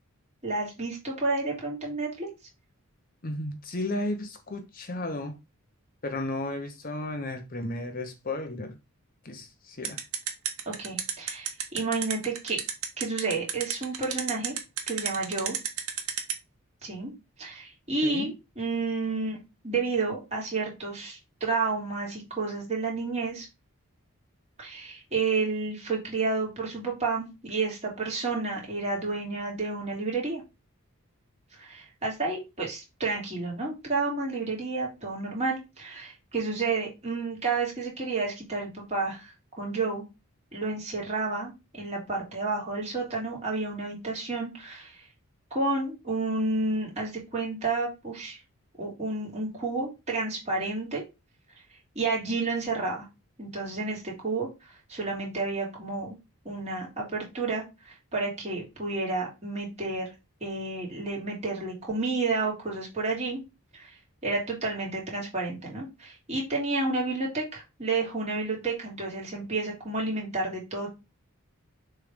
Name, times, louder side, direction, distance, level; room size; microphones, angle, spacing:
voice 1, 0.4-2.3 10.6-12.6 13.0-14.6 14.9-15.6 16.8-17.1 17.4-23.5 24.6-30.4 31.6-40.0 40.5-45.0 45.5-48.4 48.8-51.0 51.9-53.1 53.4-54.5 54.9-56.1 56.4-60.1 60.4-63.4 63.7-63.9 64.2-70.9, right 3 dB, 30° right, 2.9 m, -30 dB
voice 2, 3.2-5.3 6.0-8.8 9.2-10.0 18.0-18.3, left 2 dB, 40° left, 0.8 m, -34 dB
Spinning reel, 9.8-16.3, right 9 dB, 75° right, 1.3 m, -30 dB
6.9 x 3.4 x 5.0 m
head